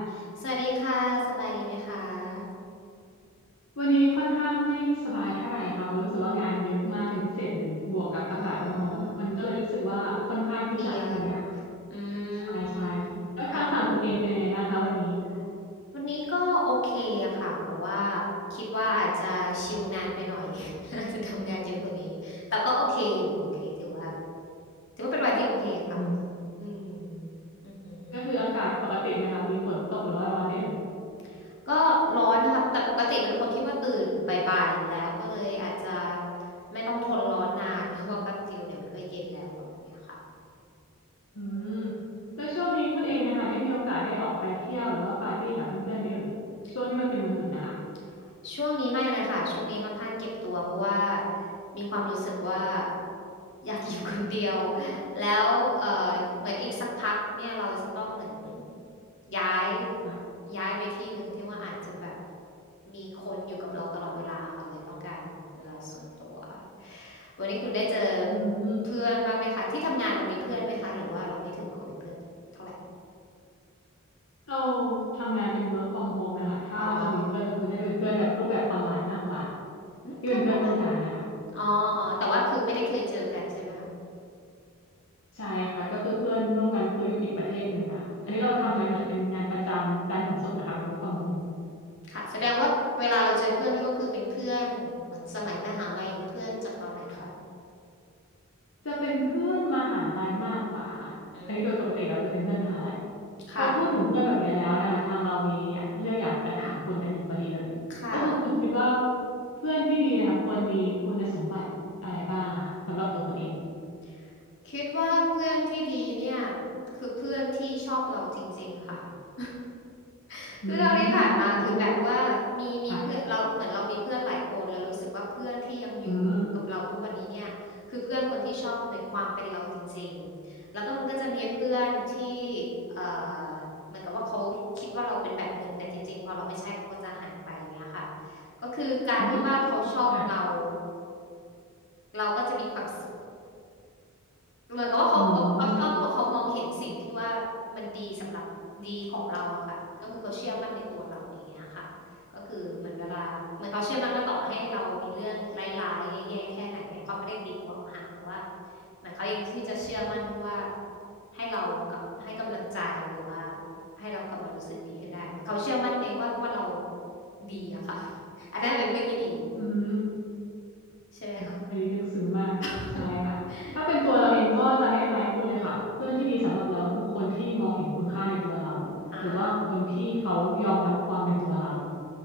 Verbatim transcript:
สวัสดีค่ะสบายดีไหมคะวันนี้ค่อนข้างไม่สบายเท่าไหร่ค่ะเพราะรู้สึกว่างานเยอะมากเป็นพิเศษเลยบวกกับอากาศร้อนมันก็เลยรู้สึกว่าค่อนข้างที่จะเหนื่อยอืใช่มๆแล้วทางฝั่งค่ะคุณเองเป็นยังไงบ้างคะวันนี้วันนี้ก็โอเคอะค่ะเพราะว่าคิดว่าอาจจะชิลนานไปหน่อยอาจจะทำงานเยอะกว่านี้แต่ก็โอเคอยู่โอเคถือว่าถือว่าเป็นวันที่โอเคค่ะอืมอืมอือฮึ ก็คืออากาศปกติไหมคะมีฝนตกหรือว่าร้อนเอ่ยก็ร้อนนะคะแต่ปกติเป็นคนที่ว่าตื่นบ่ายๆอยู่แล้วก็เลยอาจจะไม่ต้องทนร้อนนานเพราะว่าแป๊บเดียวเดี๋ยวมันก็เย็นแล้วอะไรอย่างเงี้ยค่ะอืมแล้วช่วงนี้คุณเองน่ะค่ะได้มีโอกาสได้ออกไปเที่ยวหรือว่าปาร์ตีกับเพื่อนๆไหมเอ่ยช่วงที่มันเป็นวันหยุดน่ะค่ะช่วงนี้ไม่เลยค่ะช่วงนี้ค่อนข้างเก็บตัวเพราะว่ามีความรู้สึกว่าอยากอยู่คนเดียวแล้วเอ่อเหมือนอีกสักพักเนี่ยเราจะต้องเหมือนย้ายค่ะย้ายไปที่หนึ่งที่ว่าอาจจะแบบมีคนอยู่กับเราตลอดเวลาค่ะเลยต้องการเวลาส่วนตัววันนี้คุณได้เจออืม เพื่อนบ้างไหมคะที่ทำงานเรามีเพื่อนไหมคะหรือว่าเราไม่ถือว่าเขาเป็นเพื่อนเท่าไรเราทำงานเป็น work from home น่ะค่ะถ้าอ๋อจะมีเพื่อนก็คือน่าจะเป็นเพื่อนแบบรูปแบบออนไลน์มากกว่าอืมที่เป็นเพื่อนร่วงานงานน่ะค่ะอ๋อๆแต่ว่าคือไม่ได้เคยเจอกันใช่ไหมคะใช่ค่ะก็คือเพื่อนร่วมงานก็คืออยู่อีกประเทศหนึ่งค่ะอันนี้เราทำงานแบบเป็นงานประจำจันทร์ถึงศุกร์อะค่ะ work from home ค่ะแสดงว่าเวลาเราเจอเพื่อนนี่ก็คือเป็นเพื่อนเหมือนสมัยมหาลัยหรือเพื่อนจากตอนไหนคะจะเป็นเพื่อนมหาลัยมากกว่าค่ะอือันนี้โดยปกติแล้วจะเป็นเพื่อนมหาลัยพอค่ะพูดถึงเพื่อนแบบนี้แล้วนะคะทางเรามีอยากเรื่องอยากจะถามคุณพอดีพอดีเลยก็คือค่ะคุณคิดว่าเพื่อนที่ดีอะค่ะควรมีคุณสมบัติอะไรบ้างอะคะสำหรับตัวคุณเองคิดว่าเพื่อนที่ดีเนี่ยคือเพื่อนที่ชอบเราจริงๆค่ะ อืคือเท่าที่ผ่านมามคือแบบว่ามีมีเพื่อนค่ะเราเหมือนเรามีเพื่อนหลายคนแล้วรู้สึกว่าเพื่อนที่ยังออืยู่มกับเราทุกวันนี้เนี่ยคือเพื่อนคนที่ชอบในความเป็นเราจริงๆแล้วก็มันก็จะมีเพื่อนที่เอ่อเหมือนกับว่าเขาคิดว่าเราเป็นแบบหนึ่งแต่จริงๆพอเราไม่ใช่เขาก็จะหายไปอย่างเงี้ยค่ะก็คือการที่ว่าเขาชอบเราค่ะเราก็จะมีความสุข เหมือนกับว่าอืเขาเขาเขาชอบมเพราะเขามองเห็นสิ่งที่ว่ามันดีสำหรับดีของเราอะค่ะก็คือเขาเชื่อมั่นในตัวเราอย่างเงี้ยค่ะก็คือเหมือนเวลาเหมือนเขาเชื่อมั่นว่าต่อให้เรามีเรื่องร้ายๆแย่ๆแค่ไหนเนี่ยเขาไม่ได้บิดบอกห่างแต่ว่าเหมือนเขายังที่จะเชื่อมั่นที่ว่าให้เรากับให้กำลังใจหรือว่าให้เรากลับมารู้สึกดีขึ้นได้เขาเชื่อมั่นในว่าว่าเราดีอะค่ะอันนั้นเป็นเรื่องที่ดีอืม ใช่ไหมคะอันนี้ลึกซึ้งมากใช่ค่ะถ้าเป็นตัวเราเองก็จะคล้ายๆคุณเลยค่ะเพื่อนที่ดีสำหรับเราคือคนที่มองเห็นคุณค่าในตัวเราหรือว่าอาคนที่เขายอมรับความเป็นตัวเรา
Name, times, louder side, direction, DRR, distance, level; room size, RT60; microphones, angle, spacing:
voice 1, 0.1-2.5 8.3-9.2 10.7-11.2 11.9-13.7 15.9-18.2 18.5-24.1 25.0-26.0 26.6-27.3 27.6-28.1 31.7-36.3 36.7-40.0 41.4-41.9 48.4-51.5 51.7-52.9 53.6-58.6 59.3-59.9 60.5-62.1 62.9-68.3 68.8-72.2 72.5-72.8 76.7-77.4 80.0-80.8 81.5-83.9 88.2-89.1 92.1-97.3 101.3-102.2 103.5-103.7 107.9-108.3 114.6-116.6 116.9-119.1 119.4-119.5 120.3-132.7 132.9-133.6 133.9-136.7 137.0-140.7 142.1-142.9 144.7-147.4 147.7-148.4 148.7-151.9 152.3-158.4 159.0-160.7 161.3-163.6 164.0-166.8 167.4-168.1 168.4-169.5 171.2-171.6 172.6-173.0 173.5-173.8 176.0-176.2 179.1-179.6, left 1 dB, 55° left, -5 dB, 2.3 m, -30 dB
voice 2, 3.8-11.4 12.5-13.0 13.4-15.1 25.9-26.2 28.1-30.7 41.3-41.9 42.4-46.3 46.7-47.7 60.0-60.2 68.3-68.8 74.5-79.5 80.2-81.2 85.3-91.4 98.8-101.1 101.5-103.0 103.6-107.7 108.1-109.0 109.6-111.6 112.0-113.6 120.6-121.9 122.9-123.0 126.0-126.5 139.2-139.4 140.1-140.2 145.1-145.8 169.5-170.0 171.4-172.5 172.9-173.3 173.7-178.8 179.2-181.8, equal, 75° left, -6 dB, 1.5 m, -28 dB
11.5 x 6.0 x 4.1 m, 2.4 s
head